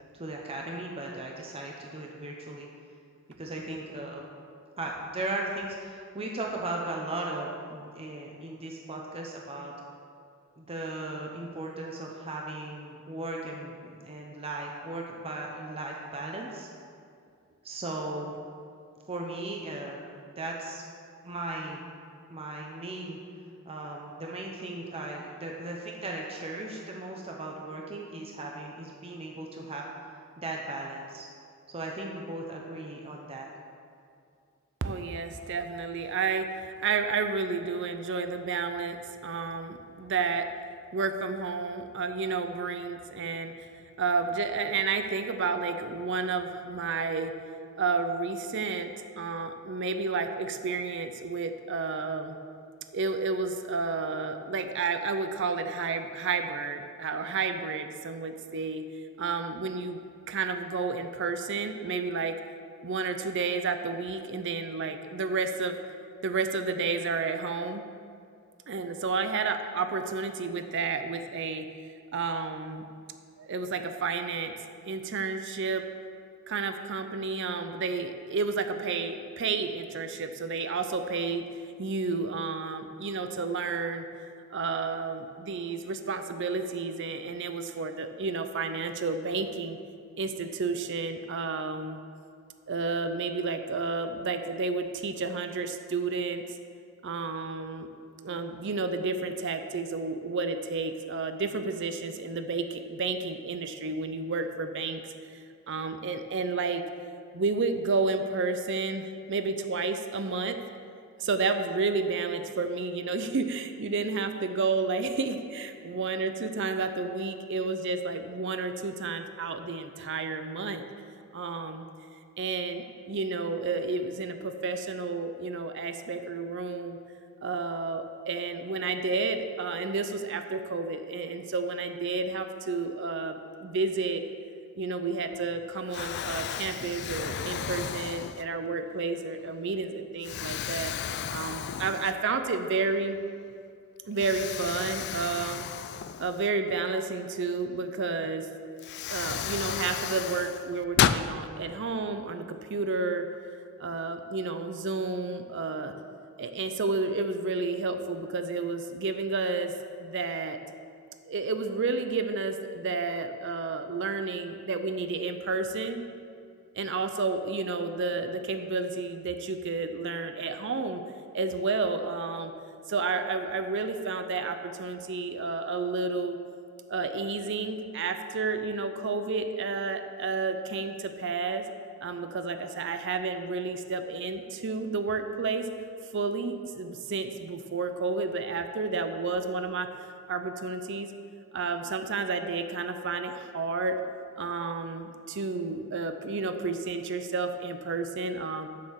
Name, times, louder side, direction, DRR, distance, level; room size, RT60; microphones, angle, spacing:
voice 1, 0.1-2.7 3.4-4.2 4.8-9.7 10.6-16.7 17.6-18.4 19.1-20.0 20.2-20.8 21.2-21.9 22.3-23.2 23.7-29.8 30.4-31.3 31.7-33.5, right 2 dB, 30° right, 0 dB, 0.8 m, -37 dB
voice 2, 34.8-40.5 40.9-43.7 44.0-47.4 47.8-52.4 52.9-58.9 59.2-60.0 60.3-62.4 62.8-65.8 66.2-67.8 68.7-71.7 72.1-72.8 73.4-74.5 74.8-75.9 76.5-81.5 81.8-84.1 84.5-89.8 90.2-92.0 92.7-96.4 97.0-97.9 98.2-105.0 105.3-106.9 107.3-110.6 111.2-120.8 121.3-121.9 122.4-127.0 127.4-134.3 134.8-140.9 141.3-143.2 144.1-145.7 146.2-148.5 149.1-153.3 153.8-155.9 156.4-159.7 160.0-160.6 161.3-166.0 166.8-171.0 171.3-172.5 172.9-176.4 176.9-181.7 182.0-185.7 186.1-189.9 190.3-191.1 191.5-194.0 194.4-198.7, right 4 dB, 60° right, 8 dB, 0.6 m, -31 dB
Explosion, 135.2-135.6 135.9-138.7 139.3-139.5 140.2-142.5 142.8-142.9 144.2-146.8 148.2-148.3 148.8-151.3, left 9 dB, 55° left, 0.3 m, -33 dB
7.5 x 6.6 x 7.3 m, 2.3 s
head